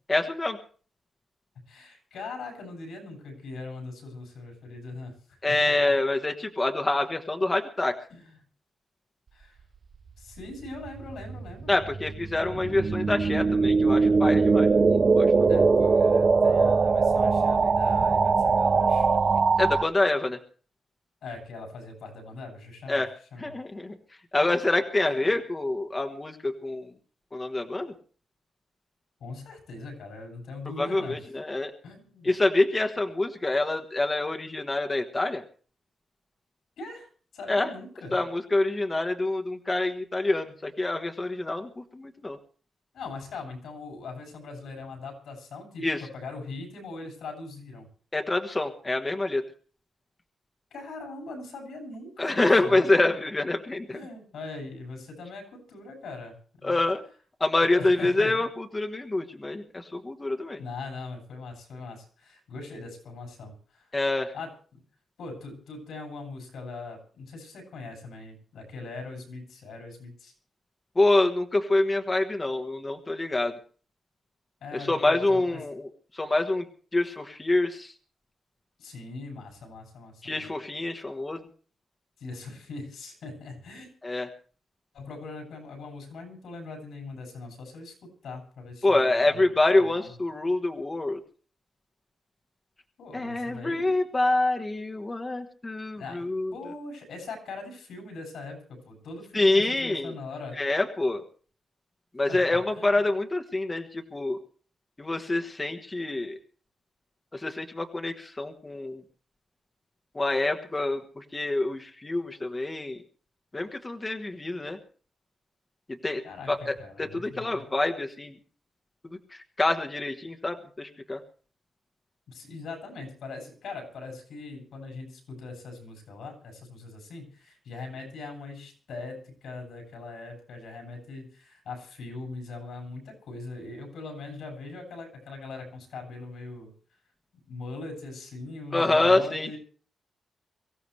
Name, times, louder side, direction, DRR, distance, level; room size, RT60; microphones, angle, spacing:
voice 1, 0.1-0.6 5.4-8.0 11.7-15.5 19.6-20.4 22.9-23.1 23.4-24.0 24.3-26.9 27.3-27.9 30.8-31.7 32.2-35.4 37.5-37.7 38.1-42.4 45.8-46.0 48.1-49.4 52.2-54.0 56.6-57.0 57.4-60.6 63.9-64.3 70.9-73.5 74.7-75.9 76.1-76.6 76.9-77.9 80.2-81.4 84.0-84.3 88.8-91.2 93.1-96.5 99.3-100.1 100.5-101.2 102.1-104.4 105.0-106.4 107.3-109.0 110.1-113.0 113.5-114.8 116.0-116.2 116.5-118.4 119.0-121.2 138.7-139.5, left 2 dB, 20° left, 4 dB, 1.4 m, -26 dB
voice 2, 1.7-5.1 5.5-6.0 8.1-8.2 9.3-9.6 10.2-11.7 15.5-19.1 21.2-23.1 23.3-23.5 25.0-25.3 29.2-31.2 31.8-32.3 36.8-38.2 42.9-47.9 50.7-53.0 53.9-56.3 56.6-56.7 57.8-58.4 60.6-63.9 64.3-64.8 65.2-70.3 74.6-75.6 78.8-80.4 82.2-83.9 84.9-89.5 89.8-90.1 93.0-94.0 95.9-96.2 96.5-100.6 102.3-102.9 116.2-116.5 116.8-117.6 122.3-136.7 137.5-139.6, left 3 dB, 90° left, 2 dB, 7.3 m, -41 dB
sound 1, 10.5-19.8, right 4 dB, 40° right, 0.8 m, -22 dB
23.5 x 15.5 x 3.3 m, 0.42 s
wide cardioid pair, 130°, 0 cm